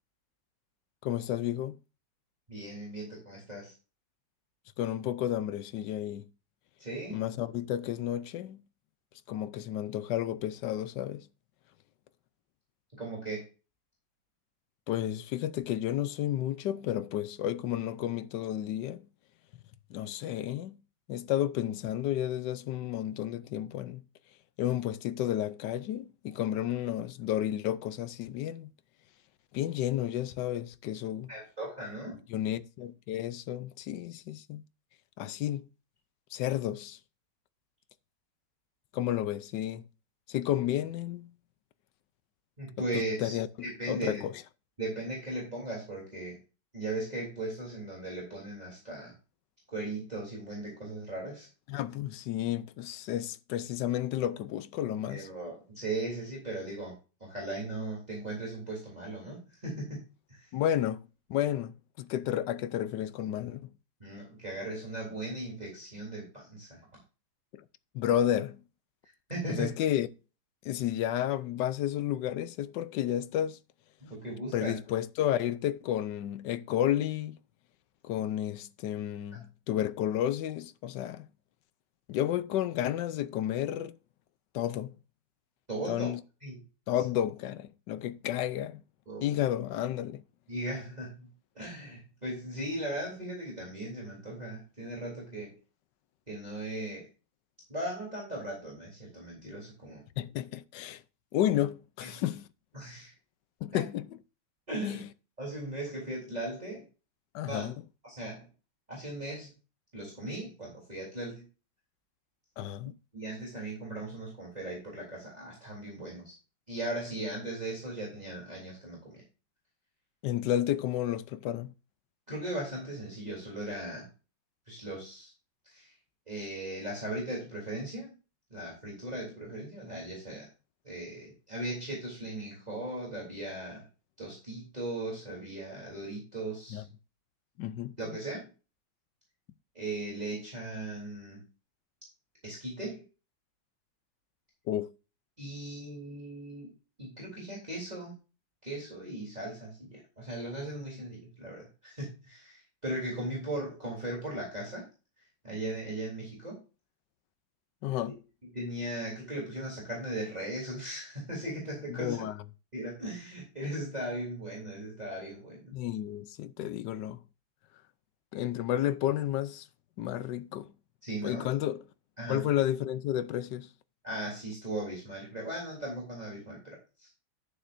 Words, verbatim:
¿Cómo estás, viejo? Bien, bien, bien, ¿tú cómo estás? Pues con un poco de hambrecilla y ¿Sí? más ahorita que es noche, pues como que se me antoja algo pesado, ¿sabes? ¿Cómo que? Pues fíjate que yo no soy mucho, pero pues hoy como no comí todo el día, no sé, he estado pensando ya desde hace un montón de tiempo en, en un puestito de la calle y comprarme unos dorilocos así bien, bien llenos, ya sabes, que su Se antoja, ¿no? mayonesa, queso, sí, sí, sí, así, cerdos. ¿Cómo lo ves? ¿Sí, sí convienen? ¿O tú te Pues harías depende, otra dep- cosa? depende qué le pongas, porque ya ves que hay puestos en donde le ponen hasta cueritos y un buen de cosas raras. Ah, pues sí, pues es precisamente lo que busco, lo más. Pero, sí, sí, sí, pero digo, ojalá y no te encuentres un puesto malo, ¿no? Bueno, bueno, pues ¿qué te re- ¿a qué te refieres con malo? No, que agarres una buena infección de panza. Brother, pues es que si ya vas a esos lugares es porque ya estás ¿Lo que buscas? predispuesto a irte con E. coli, con este mm, tuberculosis, o sea, yo voy con ganas de comer todo. Todo. Entonces, Sí. todo, caray, lo que caiga. Oh, Hígado, ándale. diga. Pues sí, la verdad, fíjate que también se me antoja. Tiene rato que, que no he... Va, no tanto rato, no es cierto, mentiroso como... Uy, no. Hace un mes que fui a Tlalte. Bueno, Ajá, o sea, hace un mes los comí cuando fui a Tlalte. ajá. Y antes también compramos unos confera ahí por la casa. Ah, estaban bien buenos. Y ahora sí, antes de esos ya tenían años que no comía. En Tlalte, ¿cómo los preparan? Creo que bastante sencillo, solo era pues los eh, la sabrita de tu preferencia, la fritura de tu preferencia, o sea, ya sea, eh, había Cheetos Flaming Hot, había Tostitos, había Ya. Doritos, Ujú. lo que sea, eh, le echan esquite Uf. y, y creo que ya queso, queso y salsas y ya, o sea, los hacen muy sencillos, la verdad. Pero el que comí por, con Fer por la casa, allá, de- allá en México, Ajá. y tenía, creo que le pusieron hasta carne de res, o así que tanta cosa. Buah. Era, eso estaba bien bueno, eso estaba bien bueno. Y sí, te digo, lo. Entre más le ponen, más, más rico. Sí, ¿Y ¿no? cuánto? ¿Cuál Ajá. fue la diferencia de precios? Ah, sí, estuvo abismal, creo. Bueno, tampoco no abismal, pero.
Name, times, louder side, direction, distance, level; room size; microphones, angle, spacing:
voice 1, 1.0-1.8 4.8-6.3 7.1-8.6 9.3-11.3 14.9-19.0 19.9-20.7 21.1-24.0 24.6-28.7 29.5-31.3 32.3-34.6 35.2-35.6 36.3-37.0 38.9-39.8 40.3-41.3 42.9-43.5 43.9-44.3 51.7-55.3 60.5-61.0 61.3-63.7 67.5-67.6 67.9-68.6 69.5-70.1 70.6-73.6 74.5-77.4 78.0-81.3 82.1-84.0 84.5-84.9 85.9-86.2 86.9-88.8 89.2-90.2 100.2-101.0 101.3-102.4 103.6-104.1 104.8-105.1 107.3-107.7 112.6-112.9 120.2-121.7 136.7-136.8 137.6-138.0 144.7-144.9 157.8-158.2 161.9-162.3 165.7-167.2 168.3-169.7 170.0-170.7 171.2-171.8 172.3-173.7, left 12 dB, 70° left, 1.2 m, -31 dB
voice 2, 2.5-3.7 6.8-7.2 13.0-13.5 31.3-32.2 42.6-44.2 44.8-46.4 46.7-49.1 49.7-51.5 54.8-60.0 60.3-60.5 64.0-66.8 69.3-69.7 74.0-74.7 85.7-86.1 86.4-86.6 89.1-89.4 90.5-91.3 91.6-95.5 96.3-97.1 97.7-100.0 102.0-102.2 102.7-103.1 104.7-105.0 105.4-106.8 107.5-107.7 108.0-108.5 108.9-109.5 109.9-111.4 113.1-116.3 116.7-119.2 122.3-124.1 124.7-125.3 125.6-126.0 126.3-128.1 128.5-130.5 130.8-133.8 134.2-136.8 138.0-138.5 139.8-141.4 142.4-143.0 145.4-146.7 147.0-148.1 148.6-154.9 155.4-156.6 158.5-162.3 162.7-165.7 171.0-171.4 172.2-172.4 174.0-177.1, right 1 dB, 20° right, 3.4 m, -38 dB
11.0 x 9.3 x 2.6 m
omnidirectional pair, 2.2 m